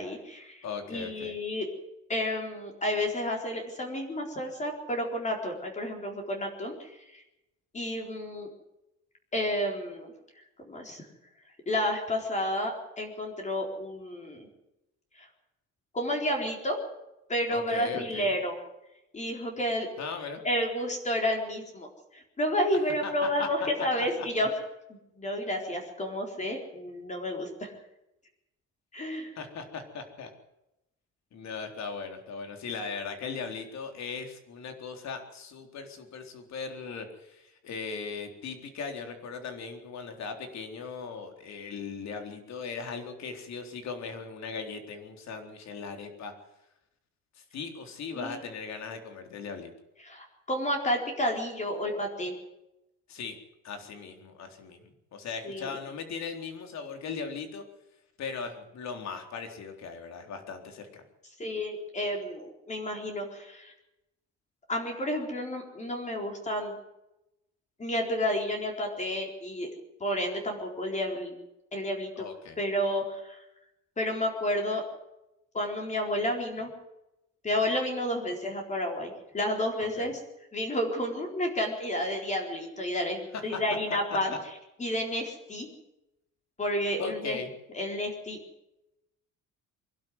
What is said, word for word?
Ok, ok. Y em, hay veces hace esa misma salsa, pero con atún. Hoy, por ejemplo, fue con atún. Y, mm, em, ¿cómo es? La vez pasada encontró un, como el diablito, pero Ok, ok. brasilero. Y dijo que el, Ah, mira. el gusto era el mismo. Prueba y verá, probar vos que sabes. Y yo, no, gracias. Como sé, no me gusta. No, está bueno, está bueno. Sí, la de verdad que el Diablito es una cosa súper, súper, súper eh, típica. Yo recuerdo también cuando estaba pequeño, el Diablito es algo que sí o sí comes en una galleta, en un sándwich, en la arepa. Sí o sí vas a Sí. tener ganas de comerte el Diablito. Como acá el picadillo o el paté. Sí, así mismo, así mismo. O sea, he escuchado, Sí. no me tiene el mismo sabor que el Diablito, pero es lo más parecido que hay, ¿verdad? Es bastante cercano. Sí, em, me imagino. A mí, por ejemplo, no, no me gustan ni el picadillo ni el paté y por ende tampoco el diabli- el diablito, Ok. pero, pero me acuerdo cuando mi abuela vino, mi abuela vino dos veces a Paraguay. Las dos Ok. veces vino con una cantidad de diablito y de, are- y de harina pan y de Nestí, porque el, Ok. Nes- el Nestí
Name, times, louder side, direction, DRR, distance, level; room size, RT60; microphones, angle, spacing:
voice 1, 0.0-0.6 0.9-1.7 2.1-7.2 7.7-8.5 9.3-10.1 10.7-11.0 11.7-14.5 15.2-15.3 15.9-16.8 17.3-18.5 19.1-19.9 20.4-21.9 22.1-24.5 25.2-27.7 28.9-29.3 48.1-48.4 50.0-52.3 55.4-55.8 61.4-63.7 64.7-66.8 67.8-69.7 70.0-71.3 71.7-72.2 72.6-73.4 74.0-74.8 75.5-76.7 77.4-80.2 80.5-84.3 84.8-85.7 86.6-87.4 87.7-88.4, left 1 dB, 25° left, 1 dB, 4.2 m, -31 dB
voice 2, 0.6-1.4 17.5-18.3 20.0-20.4 23.0-23.5 24.2-24.5 29.3-30.3 31.3-46.3 47.4-49.7 53.1-53.4 53.6-57.6 58.2-61.0 72.2-72.6 79.8-80.1 83.5-83.6 87.0-87.5, left 5 dB, 60° left, 5 dB, 3.9 m, -38 dB
23.5 x 12.0 x 9.6 m, 0.89 s
cardioid pair, 140°, 31 cm